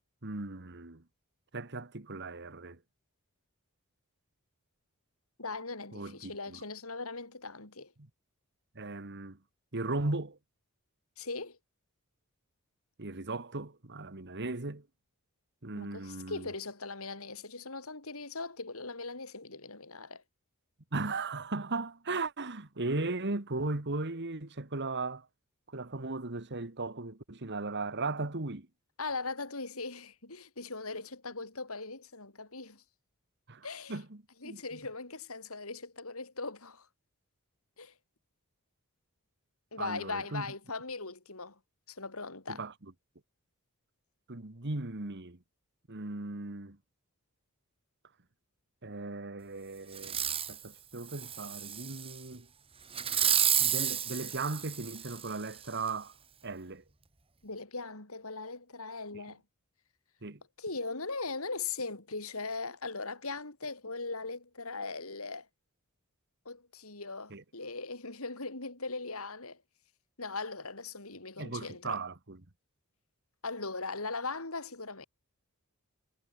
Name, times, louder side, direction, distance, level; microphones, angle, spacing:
voice 1, 0.2-1.0 1.5-2.8 5.9-6.6 8.8-9.4 9.7-10.4 13.0-14.9 15.6-16.5 20.9-25.3 25.7-28.7 33.5-34.6 39.8-40.5 42.5-42.7 44.3-45.4 45.9-46.8 48.8-50.1 50.5-52.5 53.6-56.1 56.4-56.8 59.1-59.2 60.2-60.4 67.3-67.4 71.4-72.4, right 3 dB, 50° right, 1.8 m, -37 dB
voice 2, 5.4-7.9 11.2-11.6 15.7-20.2 29.0-32.8 33.6-34.0 34.4-36.9 37.8-37.9 39.7-41.6 41.9-42.6 57.4-59.4 60.6-65.5 66.4-69.6 70.2-72.0 73.4-75.1, left 3 dB, 70° left, 4.5 m, -39 dB
Fireworks, 49.9-50.6 51.1-52.1 52.9-55.3 55.9-56.0, right 9 dB, 25° right, 1.7 m, -31 dB
head